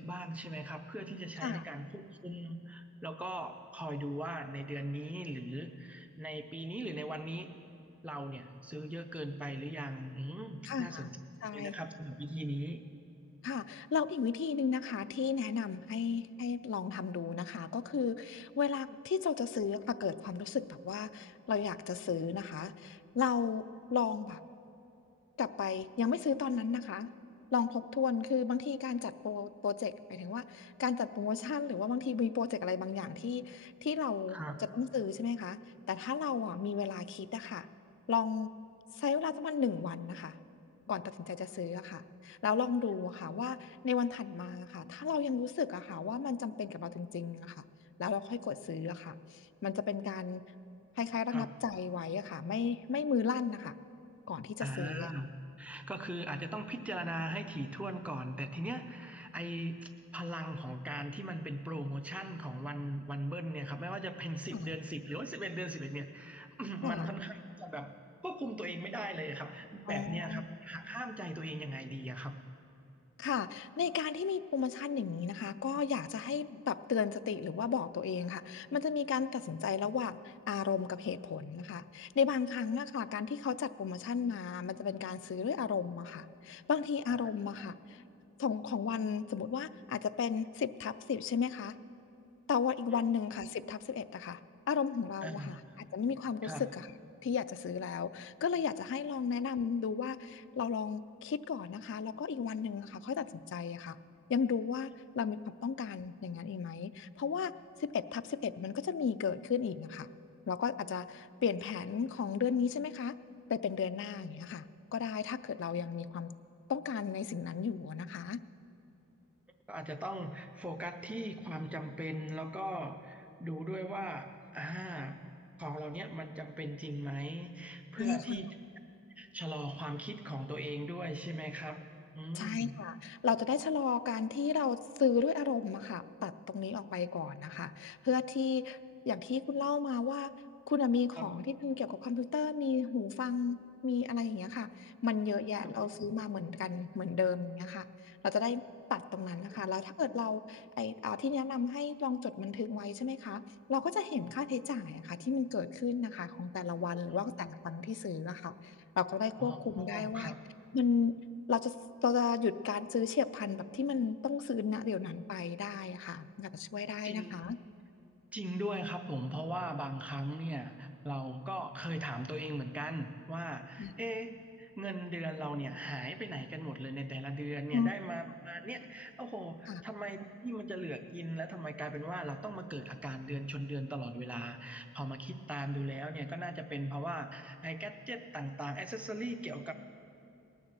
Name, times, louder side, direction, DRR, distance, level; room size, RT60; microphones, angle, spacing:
voice 1, 0.0-7.5 8.0-11.1 11.5-12.8 34.3-34.6 51.3-51.5 54.6-55.3 55.6-67.9 68.2-72.4 87.2-87.3 92.9-93.0 95.2-95.5 96.4-96.6 119.7-125.3 125.6-128.5 129.2-131.8 132.1-132.7 141.2-141.3 145.6-145.9 149.5-149.6 159.4-160.4 167.0-167.4 168.3-189.7, right 1 dB, 5° right, 7 dB, 0.5 m, -40 dB
voice 2, 10.7-11.1 11.4-11.8 13.4-23.6 23.9-24.4 25.4-27.1 27.5-34.4 34.7-35.6 35.9-37.7 38.1-38.5 39.0-40.3 40.9-47.6 48.0-49.1 49.6-50.4 51.0-53.7 54.3-55.1 64.5-64.8 66.8-67.1 69.9-70.4 73.2-87.8 88.4-91.7 92.5-94.4 94.7-96.9 97.2-104.0 104.3-104.9 105.2-107.5 107.8-110.1 110.5-113.1 113.5-114.6 114.9-116.3 116.7-118.4 128.0-128.4 132.3-138.8 139.1-140.3 140.7-148.6 148.9-153.4 153.7-160.3 160.7-161.1 161.5-161.7 162.0-167.6 173.8-173.9 177.7-177.9 179.7-179.8, left 6 dB, 60° left, 15 dB, 0.3 m, -34 dB
19.0 x 7.0 x 6.7 m, 2.9 s
head